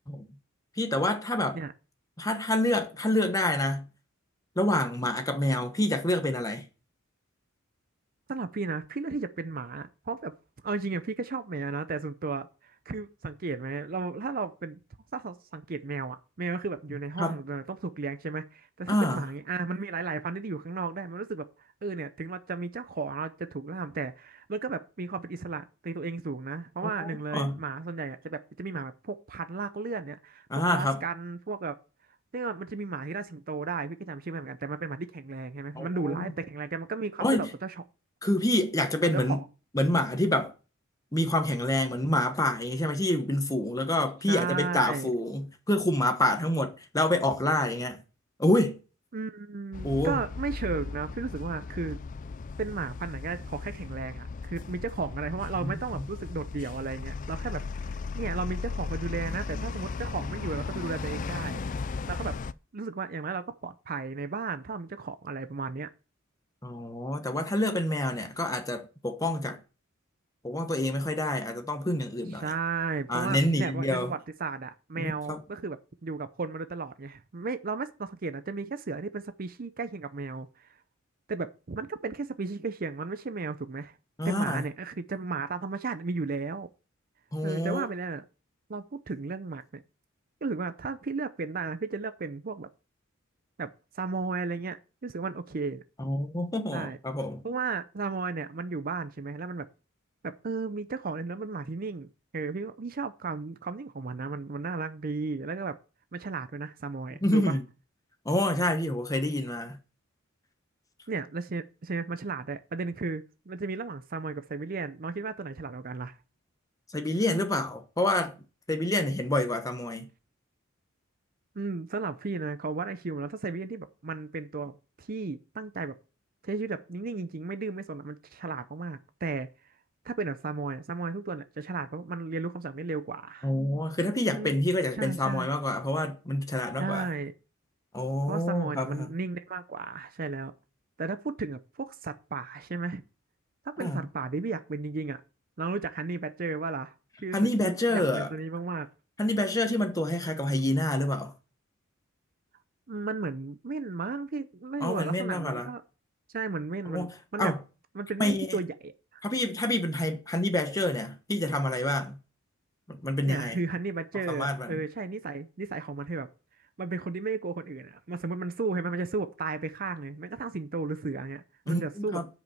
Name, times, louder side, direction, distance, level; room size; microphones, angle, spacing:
voice 1, 0.8-1.6 2.2-3.9 4.6-6.6 17.2-17.3 18.9-19.2 26.8-27.6 30.5-31.0 35.7-36.3 37.2-37.5 38.2-39.4 39.7-40.5 41.1-48.0 48.4-48.8 49.8-50.2 55.6-56.0 66.6-69.6 70.4-72.5 73.1-74.1 75.0-75.4 84.2-84.6 87.3-87.9 96.0-97.4 107.2-107.6 108.2-109.8 116.9-118.3 118.7-120.1 133.4-137.1 137.9-139.1 143.8-144.0 147.3-148.3 149.2-151.3 154.8-155.7 156.9-157.1 157.4-157.6 158.2-158.6 159.2-162.2 162.9-163.6 164.3-164.8 171.7-172.3, left 1 dB, 15° left, 1.2 m, -27 dB
voice 2, 8.3-10.3 10.6-14.8 15.1-21.5 21.8-31.8 32.3-37.7 39.0-39.4 44.3-45.1 49.1-52.0 52.6-57.6 58.1-61.7 62.1-62.4 62.7-65.9 72.4-80.5 81.3-83.9 84.2-86.7 87.4-88.2 88.7-89.8 90.4-92.7 93.6-95.8 96.7-97.0 97.4-99.7 100.2-102.1 102.3-105.8 106.1-107.6 111.1-116.2 121.6-125.9 126.4-129.5 130.0-133.5 134.3-134.5 135.0-135.5 136.8-137.3 138.3-140.5 141.0-143.0 143.6-145.2 145.6-146.9 147.2-148.9 152.9-155.8 156.3-157.5 157.9-159.2 163.3-166.3 166.8-172.2, right 4 dB, 45° right, 0.6 m, -34 dB
sound 1, 49.7-62.5, left 4 dB, 40° left, 0.4 m, -36 dB
9.4 x 5.2 x 7.1 m
head